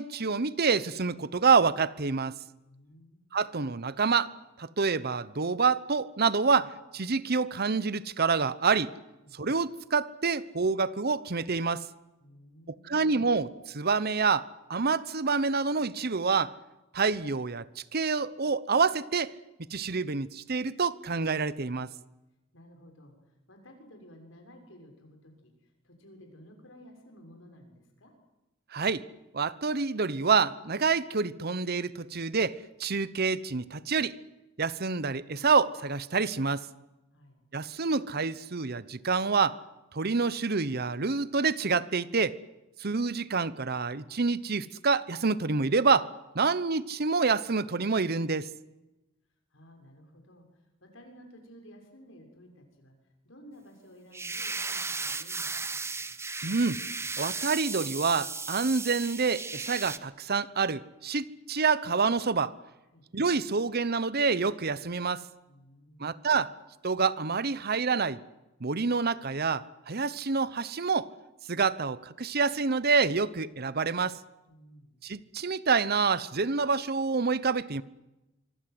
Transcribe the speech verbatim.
地を見て進むことが分かっています。鳩の仲間、例えばドバトなどは地磁気を感じる力があり、それを使って方角を決めています。他にもツバメやアマツバメなどの一部は太陽や地形を合わせて道しるべにしていると考えられています。なるほど。渡り鳥は長い距離を飛ぶとき、途中でどのくらい休むものなんですか？はい。渡り鳥は長い距離飛んでいる途中で中継地に立ち寄り、休んだり餌を探したりします。はい。休む回数や時間は鳥の種類やルートで違っていて、数時間からいちにちふつか休む鳥もいれば、何日も休む鳥もいるんです。ああ、なるほど。渡りの途中で休んでいる鳥たちは、どんな場所を選びに休むことが多いんでしょうか？うん。渡り鳥は安全で餌がたくさんある湿地や川のそば、広い草原などでよく休みます。うーん。また、人があまり入らない森の中や林の端も姿を隠しやすいのでよく選ばれます。うん。湿地みたいな自然な場所を思い浮かべて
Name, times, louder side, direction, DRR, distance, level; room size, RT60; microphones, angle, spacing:
voice 1, 0.0-2.3 3.3-4.3 4.6-8.9 9.3-11.8 12.9-16.5 16.9-17.6 17.9-19.3 19.7-21.9 28.7-29.0 29.3-34.2 34.6-36.7 37.5-39.6 39.9-42.4 42.8-46.1 46.3-48.5 56.4-56.8 57.2-62.5 63.1-65.2 66.0-66.5 66.8-68.2 68.6-71.1 71.5-74.2 75.0-77.8, right 4 dB, 50° right, 17 dB, 1.0 m, -27 dB
voice 2, 2.6-3.2 6.6-6.7 9.2-9.4 12.2-13.1 22.5-23.1 23.5-28.1 37.1-37.4 49.5-50.5 50.8-52.9 53.2-56.1 62.9-63.1 65.5-66.6 74.5-75.1, equal, 70° left, 4 dB, 6.8 m, -54 dB
sound 1, 54.1-60.0, right 4 dB, 15° right, 0.9 m, -35 dB
25.0 x 25.0 x 7.9 m, 0.99 s
head